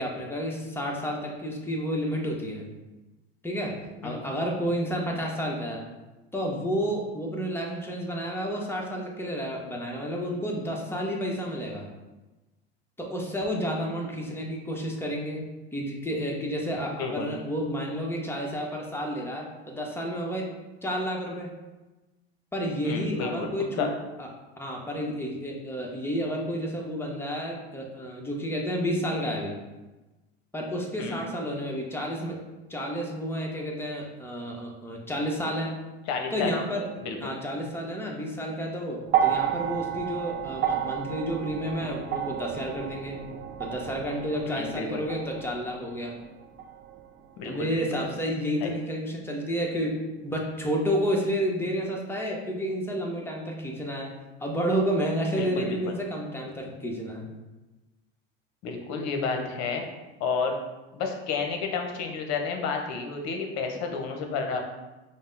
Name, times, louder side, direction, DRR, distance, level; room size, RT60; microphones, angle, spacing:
voice 1, 0.0-2.6 3.4-3.7 4.0-5.8 6.3-11.9 13.0-15.4 15.7-20.5 20.8-21.5 22.5-23.9 24.2-24.3 24.6-29.5 30.5-32.4 32.7-35.7 36.3-36.9 37.2-43.2 43.6-46.2 47.4-49.9 50.2-54.1 54.4-57.3 59.0-59.5, equal, 5° left, -1 dB, 0.9 m, -30 dB
voice 2, 17.0-17.3 22.8-23.9 31.0-31.2 36.1-36.6 37.0-37.2 44.5-45.1 47.4-48.0 48.6-48.7 55.4-55.9 58.6-59.8 60.2-60.6 60.9-64.6, left 5 dB, 55° left, 3 dB, 0.9 m, -31 dB
sound 1, 39.1-47.4 48.5-48.6, right 9 dB, 40° right, 0.5 m, -31 dB
5.2 x 2.1 x 3.8 m, 1.1 s
hypercardioid pair, 90°, 32 cm